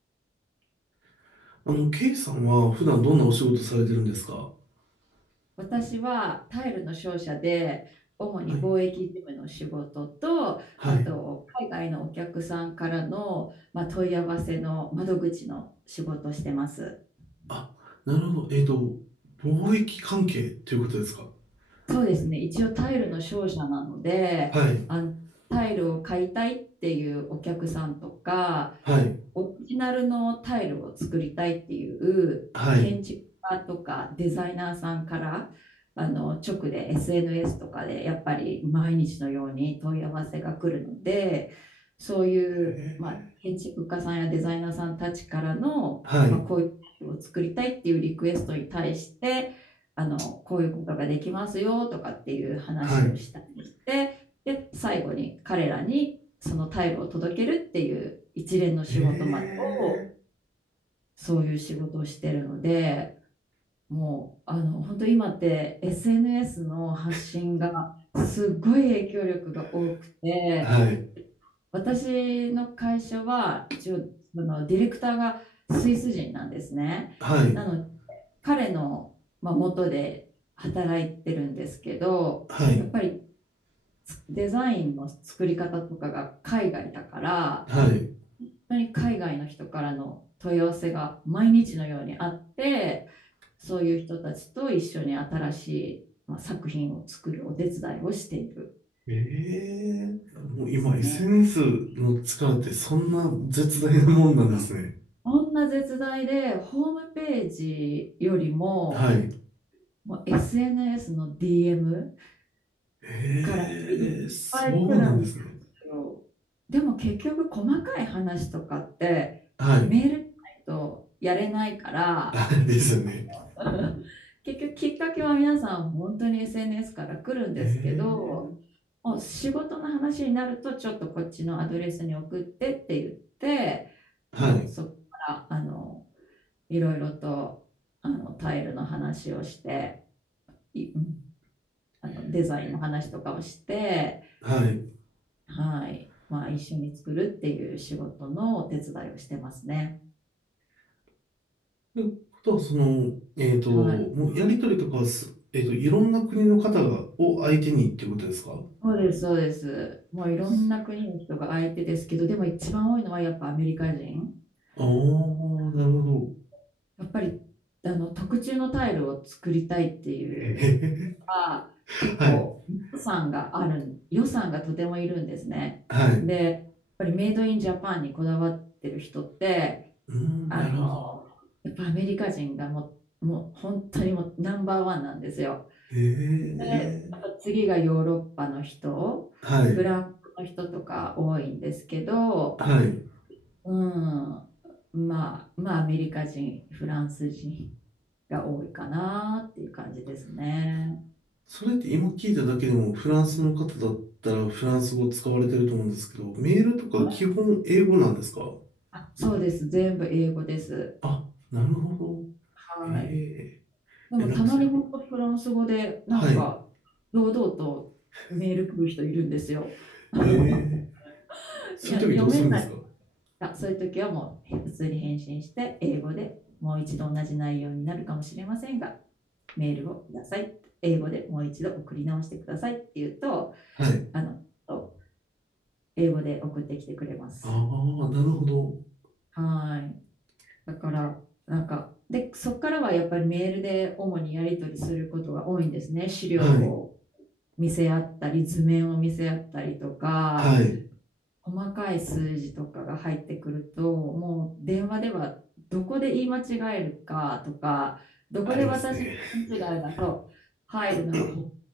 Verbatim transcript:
あの、ケイさんは普段どんなお仕事されてるんですか？私はタイルの商社で主にはい。貿易事務の仕事と、あはい。と海外のお客さんからの、まあ、問い合わせの窓口の仕事をしてます。あ、なるほど。えっと、貿易関係っていうことですか？そうですね。一応タイルの商社なので、はい。あのタイルを買いたいっていうお客さんとか、はい。オリジナルのタイルを作りたいっていうはい。建築家とかデザイナーさんからあの直で エスエヌエス とかでやっぱり毎日のように問い合わせが来るので、そういう、まあ、え建築家さんやデザイナーさんたちからの、まあ、ーはい。こういうタイルを作りたいっていうリクエストに対してあのこういうことができますよとかっていうはい。話をしたりして、で最後に彼らにそのタイルを届けるっていう一連の仕事までを、えそういう仕事をしてるので、もうあの本当今って エスエヌエス の発信がすごい影響力が多くーて、はい。私の会社は一応そのディレクターがスイス人なんですね。はい。なので彼の、まあ、元で働いてるんですけど、はい。やっぱりデザインの作り方とかが海外だから、はい。本当に海外の人からの問い合わせが毎日のようにあって、そういう人たちと一緒に新しい、まあ、作品を作るお手伝いをしているええもう今 ですね。エスエヌエス の力ってそんな絶大なもんなんですね。こんな絶大で、ホームページよりも、はい。もう エスエヌエス の ディーエム からいっええぱいそう来るんでなんですね。すよ。でも結局細かい話とかってはい。メールじゃないとやれないから、あですよね。結局きっかけは皆さん本当に エスエヌエス から来るんですけど、ええもう仕事の話になるとちょっとこっちのアドレスに送ってって言って、はい。もうそこからあのいろいろとあのタイルの話をして、いうんあのデザインの話とかをして、はい。はい、まあ、一緒に作るっていう仕事のお手伝いをしてますね。ということは、その、えっと、はい、もうやりとりとかはす、えっと、いろんな国の方が、を相手にっていうことですか？そうです、そうです。もういろんな国の人が相手ですけど、でも一番多いのはやっぱアメリカ人。ああー、なるほど。やっぱりあの特注のタイルを作りたいっていうえのが結ーはい。構予算がある、予算がとてもいるんですね。はい。で、やっぱりメイドインジャパンにこだわってる人って、うん、あなるほど。の、やっぱアメリカ人がもう、もう本当にもうナンバーワンなんですよ。で、ええ次がヨーロッパの人、はい。フランスの人とか多いんですけど、はい。うん、まあ、まあ、アメリカ人、フランス人が多いかなっていう感じですね。それって今聞いただけでも、フランスの方だったらフランス語使われてると思うんですけど、メールとか基本英語なんですか？あ、そうです。全部英語です。あ、なるほど。はい。えええ、でも、なんかそれ、たまに本当フランス語で、なはい。んか、堂々とメール来る人いるんですよ。ええいや、そういう時どう読めない。するんですか？あ、そういう時はもう、普通に返信して、英語でもう一度同じ内容になるかもしれませんが、メールをください。英語でもう一度送り直してくださいって言うと、はい。あの、英語で送ってきてくれまあす。あ、なるほど。はい。だから、なんか、で、そこからはやっぱりメールで主にやり取りすることが多いんですね。資料はい。を見せ合ったり、図面を見せ合ったりとか、はい。細かい数字とかが入ってくると、もう電話ではどこで言い間違えるかとか、どこありますで私のね。勘違いがと入るのが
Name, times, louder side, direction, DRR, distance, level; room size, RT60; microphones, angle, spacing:
voice 1, 1.7-4.5 8.5-8.6 10.8-11.1 17.5-18.9 19.4-21.3 24.5-24.8 28.9-29.1 32.5-32.9 42.8-43.2 46.0-46.4 52.8-53.1 58.9-60.0 67.1-67.2 70.6-71.0 77.2-77.6 82.5-82.8 87.7-88.0 99.1-104.9 108.9-109.3 113.0-114.3 114.7-115.3 119.6-119.9 122.3-123.2 127.6-128.5 134.3-134.7 144.4-144.8 151.9-152.1 152.4-158.6 164.8-166.3 170.4-171.1 171.9-172.4 175.9-176.2 180.1-181.0 185.9-187.1 189.4-189.8 192.6-193.0 201.5-204.0 204.2-208.5 211.0-211.2 211.5-212.2 212.9-213.4 214.2-214.4 216.1-216.4 218.1-218.3 220.2-220.8 221.8-222.6 233.8-234.0 237.4-238.7 246.4-246.7 250.4-250.7 258.5-259.4 260.9-261.3, right 1 dB, 70° right, -1 dB, 0.6 m, -23 dB
voice 2, 5.6-7.8 8.2-13.5 13.7-16.9 21.9-24.5 24.9-25.1 25.5-28.7 29.4-32.4 32.8-33.0 33.4-35.7 36.0-42.7 43.0-46.0 46.3-46.6 47.0-49.7 50.0-53.1 53.9-54.2 54.5-56.1 56.4-58.1 58.5-60.0 61.2-63.1 63.9-67.8 68.1-69.9 70.2-70.7 71.7-74.1 74.3-77.8 78.1-78.2 78.4-79.0 79.4-80.2 80.6-82.4 82.9-83.1 84.3-85.1 85.4-87.6 88.7-90.1 90.4-93.2 93.6-95.9 96.3-98.6 101.0-101.2 104.5-104.6 105.2-109.0 110.0-112.3 113.4-114.2 114.5-115.2 115.8-116.1 116.7-119.3 119.8-120.2 120.4-121.0 121.2-122.3 123.3-128.5 129.0-133.1 133.4-133.8 134.4-134.6 135.2-136.0 136.7-137.5 138.0-139.9 140.7-141.2 142.0-144.1 145.5-146.0 146.3-149.9 153.7-154.0 158.8-164.3 167.0-167.3 167.8-170.6 171.3-171.6 172.0-172.5 172.9-175.7 176.2-176.5 177.0-178.5 178.8-179.8 180.5-181.2 181.8-182.9 183.2-185.6 186.6-189.2 189.8-190.0 190.4-192.5 193.6-194.4 194.9-197.6 198.3-201.0 207.0-207.1 208.9-210.9 212.6-213.1 214.1-216.5 217.1-217.8 218.3-220.6 221.0-222.6 223.4-226.3 226.6-228.9 229.6-230.5 230.8-233.8 234.1-234.3 234.7-234.8 236.0-236.7 237.0-237.5 239.3-239.9 240.7-241.1 241.5-241.8 242.1-246.8 247.6-250.4 251.4-255.3 255.7-257.9 258.3-260.2 260.7-261.4, right 2 dB, 15° right, -5 dB, 0.6 m, -28 dB
4.1 x 2.3 x 2.2 m, 0.37 s
head